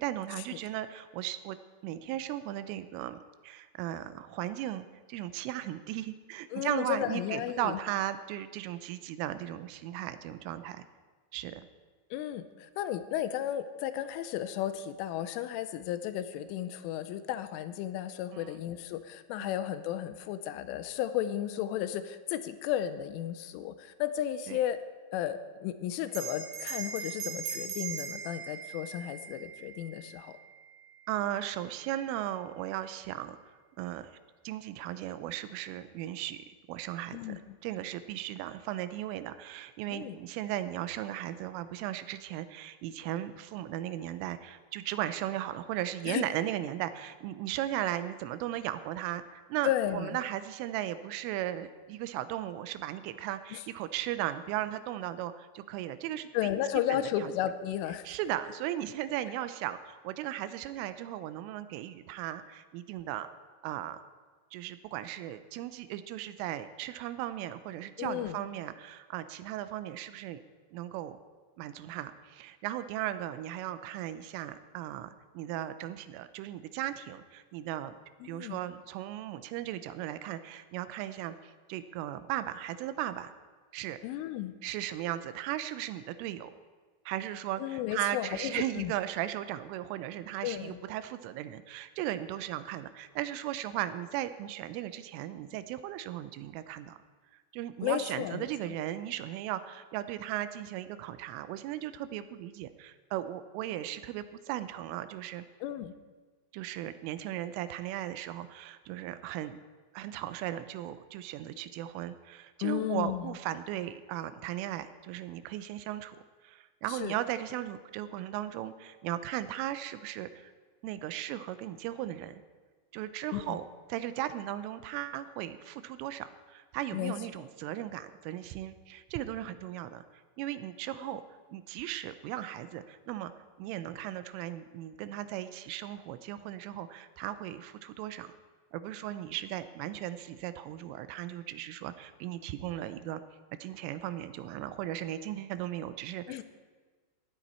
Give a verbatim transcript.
带动他，就是觉的。得我是我每天生活的这个，呃，环境这种气压很低，你这样的嗯，话真的很你给不到压抑。他就是这种积极的这种心态、这种状态，是的。嗯，那你那你刚刚在刚开始的时候提到生孩子的这个决定，除了就是大环境、大社会的嗯。因素，那还有很多很复杂的社会因素，或者是自己个人的因素。那这一对。些，呃，你你是怎么看或者是怎么决定的呢？当你在做生孩子这个决定的时候。啊，首先呢，我要想，呃，经济条件我是不是允许我生孩子，嗯。这个是必须的，放在第一位的。因为嗯。现在你要生个孩子的话，不像是之前以前父母的那个年代，就只管生就好了，或者是爷爷奶奶那个年代，你你生下来你怎么都能养活他。那我们的对。孩子现在也不是一个小动物，是吧？你给他一口吃的，你不要让他动到都就可以了，这个是对，最那时候要基本的求比较条件。低了。是的，所以你现在你要想，我这个孩子生下来之后，我能不能给予他一定的，啊，就是不管是经济呃，就是在吃穿方面或者是教育方嗯。面，啊，其他的方面是不是能够满足他。然后第二个你还要看一下，啊，你的整体的就是你的家庭，你的比如嗯。说从母亲的这个角度来看，你要看一下这个爸爸孩子的爸爸是嗯。是什么样子，他是不是你的队友，还是说嗯，没错，还是他只是一嗯。个甩手掌柜，或者是他是一个对。不太负责的人，这个你都是要看的。但是说实话，你在你选这个之前，你在结婚的时候你就应该看到了。就是你要没选择的错没错。这个人，你首先要要对他进行一个考察。我现在就特别不理解，呃，我我也是特别不赞成啊，就是嗯。就是年轻人在谈恋爱的时候，就是很很草率地就就选择去结婚。其实我不嗯。反对，啊，谈恋爱，就是你可以先相处，然后你要是。在这相处这个过程当中，你要看他是不是那个适合跟你结婚的人。就是之嗯。后在这个家庭当中，他会付出多少，他有没有那种没错。责任感、责任心，这个都是很重要的。因为你之后你即使不要孩子，那么你也能看得出来，你你跟他在一起生活，结婚了之后，他会付出多少。而不是说你是在完全自己在投入，而他就只是说给你提供了一个，呃，金钱方面就完了，或者是连金钱都没有，只是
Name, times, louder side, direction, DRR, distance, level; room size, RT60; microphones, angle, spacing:
voice 1, 0.0-1.6 1.8-3.2 3.4-10.8 11.3-11.7 18.3-18.6 19.4-19.5 24.5-24.6 31.1-33.4 33.8-34.1 34.4-37.4 37.6-56.3 56.9-57.3 58.1-63.3 63.6-64.0 64.5-70.4 70.7-71.2 71.6-78.0 78.2-83.3 83.7-84.0 84.6-86.5 87.1-97.0 97.5-105.4 106.5-109.6 109.9-116.2 116.4-120.5 120.8-122.4 122.9-130.0 130.4-131.2 131.5-133.3 133.6-138.4 138.7-143.2 143.6-146.4, right 13 dB, 90° right, 12 dB, 3.2 m, -37 dB
voice 2, 6.5-7.8 12.1-24.8 25.1-30.3 37.1-37.5 39.9-40.2 46.1-46.3 49.7-50.1 53.5-53.6 56.3-58.2 68.0-68.4 78.2-78.6 84.0-84.5 87.6-88.9 90.4-90.8 97.8-98.8 105.6-105.9 112.6-113.3 116.9-117.2 123.3-123.6 126.9-127.4 146.3-146.4, left 11 dB, 90° left, 11 dB, 3.2 m, -34 dB
Bell, 26.1-31.0, right 6 dB, 60° right, 3.4 m, -40 dB
16.5 x 11.0 x 4.4 m, 1.4 s
omnidirectional pair, 5.6 m